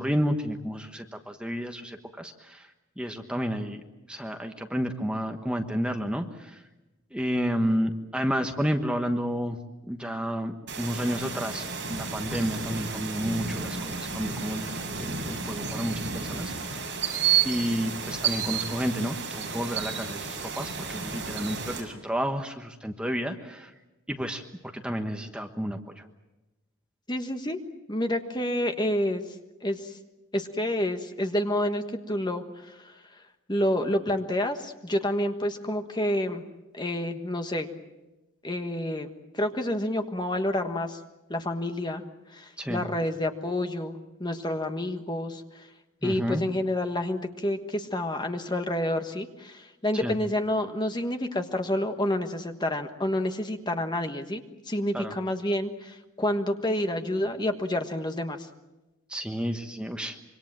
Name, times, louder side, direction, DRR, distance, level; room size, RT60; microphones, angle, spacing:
voice 1, 0.0-2.7 3.0-3.8 4.1-6.6 7.1-9.6 9.9-16.9 17.4-23.7 24.1-26.0 42.6-42.8 46.0-46.4 50.0-50.2 54.9-55.1 59.1-60.2, equal, 5° right, 4 dB, 1.2 m, -31 dB
sound 1, 10.7-21.8, right 6 dB, 55° right, 6.8 m, -31 dB
voice 2, 27.1-27.6 27.9-29.2 29.6-30.0 30.3-32.9 33.5-36.4 36.7-37.7 38.4-41.0 41.3-42.0 42.3-45.7 46.0-58.5, left 1 dB, 20° left, 6 dB, 1.4 m, -29 dB
26.0 x 24.0 x 7.5 m, 1.0 s
head